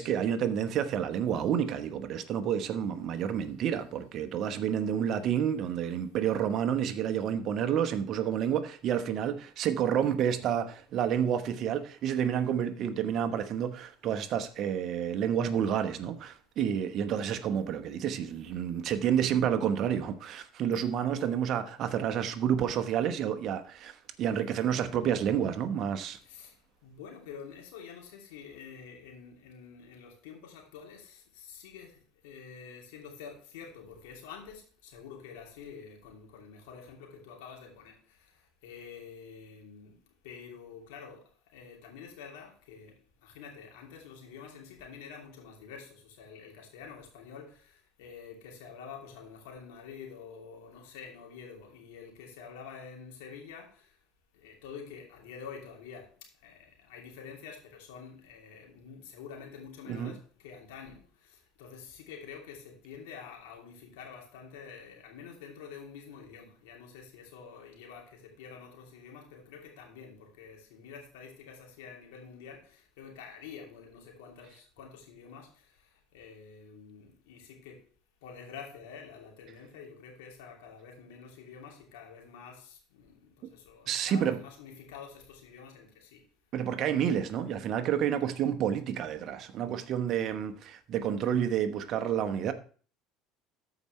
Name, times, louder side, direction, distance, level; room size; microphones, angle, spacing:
voice 1, 0.0-26.2 59.9-60.1 83.4-83.5 83.9-84.4 86.5-92.5, right 9 dB, 55° right, 1.1 m, -29 dB
voice 2, 26.2-39.9 40.2-53.9 54.3-56.1 56.4-75.7 76.1-77.8 78.2-86.2, left 6 dB, 80° left, 2.7 m, -48 dB
13.5 x 5.0 x 3.2 m
hypercardioid pair, 75°, 0 cm